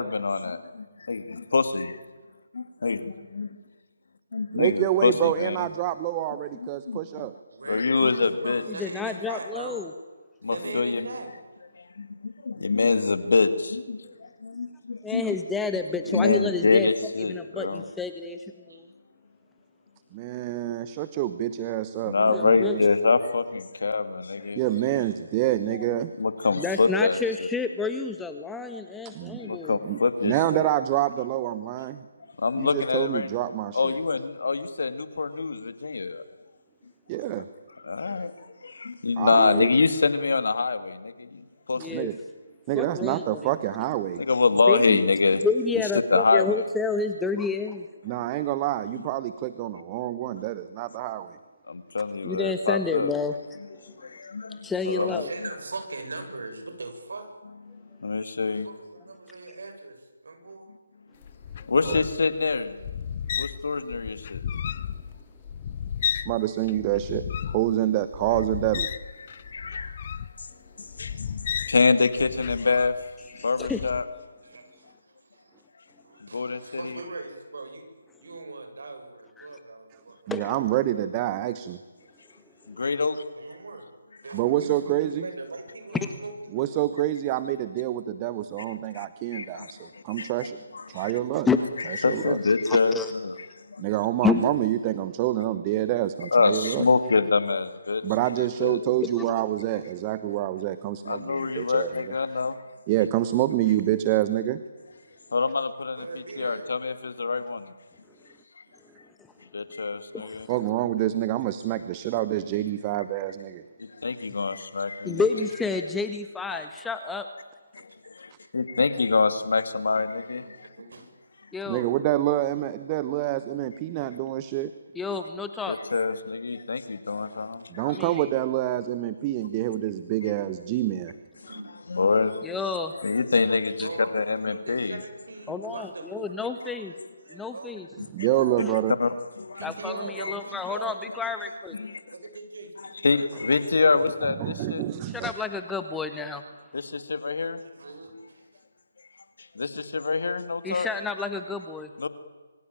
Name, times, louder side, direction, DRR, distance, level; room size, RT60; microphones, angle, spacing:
voice 1, 0.0-2.0 2.5-3.5 4.3-5.7 6.6-7.0 7.7-8.6 10.4-11.1 12.0-15.2 16.1-17.8 22.0-24.6 26.2-27.5 29.4-30.6 32.4-33.3 33.7-36.2 37.8-38.3 38.6-41.4 41.7-42.0 44.2-45.4 46.1-46.6 51.7-53.1 54.0-55.2 57.7-58.7 61.6-62.8 63.4-64.4 69.3-70.0 70.8-72.9 73.3-74.0 76.2-77.0 82.7-83.2 88.9-89.1 89.3-91.1 92.0-93.0 93.2-93.3 93.7-93.9 96.3-98.0 98.4-98.8 101.1-102.6 105.3-106.1 106.4-107.7 109.5-110.5 113.8-115.3 116.5-116.6 117.7-117.9 118.2-120.7 125.7-127.9 131.4-131.5 131.9-132.5 133.0-133.9 134.1-135.0 137.0-137.1 138.2-138.3 139.0-139.7 140.2-140.3 141.8-142.0 143.0-144.8 146.7-147.6 149.5-150.9 152.0-152.1, left 4 dB, 60° left, 11 dB, 2.4 m, -25 dB
voice 2, 4.5-7.3 20.1-22.9 24.5-26.1 29.0-29.4 29.8-32.1 32.6-34.0 37.1-37.5 39.2-39.7 41.9-42.2 42.7-44.2 48.0-51.4 61.9-62.0 66.2-69.0 80.3-81.8 84.3-85.2 86.5-91.5 92.0-92.4 93.8-96.9 98.0-102.1 102.9-104.6 110.5-113.7 121.7-124.7 127.7-131.2 138.1-139.0 144.2-145.3, right 13 dB, 25° right, 13 dB, 1.0 m, -27 dB
voice 3, 7.5-9.8 10.5-11.3 18.7-18.8 24.7-25.1 33.7-33.9 55.0-57.3 58.4-60.7 74.4-75.6 76.0-77.9 78.2-80.3 83.3-83.9 84.2-86.6 105.9-106.7 118.4-118.5 120.4-120.5 120.8-121.1 131.5-131.6 133.8-136.3 136.6-136.9 137.2-137.7 138.4-138.6 139.5-140.9 141.2-141.5 142.1-143.3 147.7-148.4, right 3 dB, 60° right, 6 dB, 7.9 m, -39 dB
voice 4, 8.7-9.9 15.0-16.9 17.3-18.9 22.1-22.7 24.4-24.5 24.9-25.0 26.5-29.8 41.8-42.1 42.7-43.6 44.7-45.0 45.4-47.9 52.2-53.6 53.9-54.0 54.5-55.3 58.2-58.3 73.4-73.8 79.4-79.5 80.3-80.5 85.9-86.1 91.5-91.6 92.4-93.1 94.2-94.4 99.2-99.3 110.1-110.5 115.0-117.3 121.5-121.9 124.9-125.8 127.8-128.2 132.4-133.0 135.5-136.9 137.3-137.9 138.6-138.8 139.6-141.8 145.1-146.4 150.6-151.9, left 4 dB, 5° left, 7 dB, 1.5 m, -30 dB
sound 1, 61.2-66.4 66.6-73.2 73.6-74.0, left 8 dB, 35° left, 1.0 m, -34 dB
26.5 x 24.0 x 9.1 m, 1.3 s
figure-of-eight pair, 145°, 0 cm